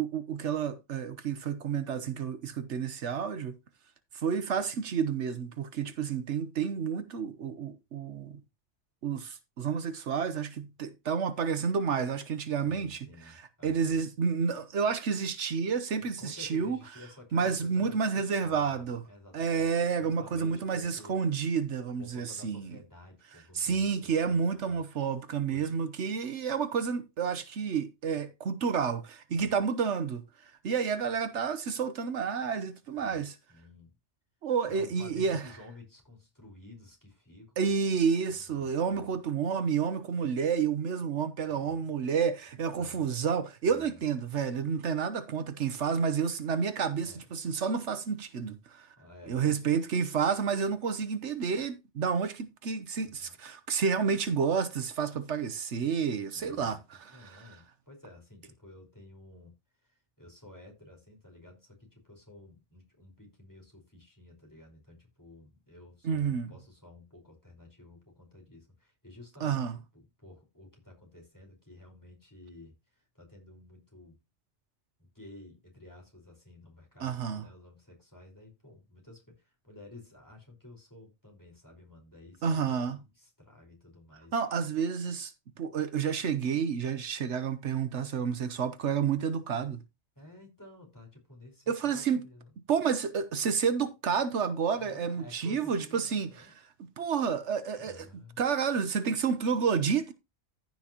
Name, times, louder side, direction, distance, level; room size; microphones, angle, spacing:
voice 1, 0.0-3.5 4.1-8.4 9.0-13.0 13.3-16.8 17.3-19.0 19.3-22.8 23.5-30.2 30.6-33.3 34.4-35.4 37.6-48.9 49.3-57.5 66.0-66.5 69.4-69.8 77.0-77.4 82.4-83.0 84.3-85.3 85.6-89.8 91.7-92.2 92.7-96.3 96.8-100.1, right 6 dB, 80° right, 1.3 m, -30 dB
voice 2, 12.6-14.0 16.0-19.7 20.0-21.2 22.0-24.8 25.5-25.8 29.3-29.5 33.0-33.9 34.7-39.2 41.5-41.9 42.7-43.1 43.6-44.0 47.0-47.2 49.0-49.7 53.0-53.3 56.3-59.5 59.8-74.2 75.0-84.3 90.1-92.5 94.8-96.5 97.7-98.4, left 1 dB, 15° left, 4.9 m, -52 dB
14.5 x 6.2 x 3.0 m
omnidirectional pair, 1.2 m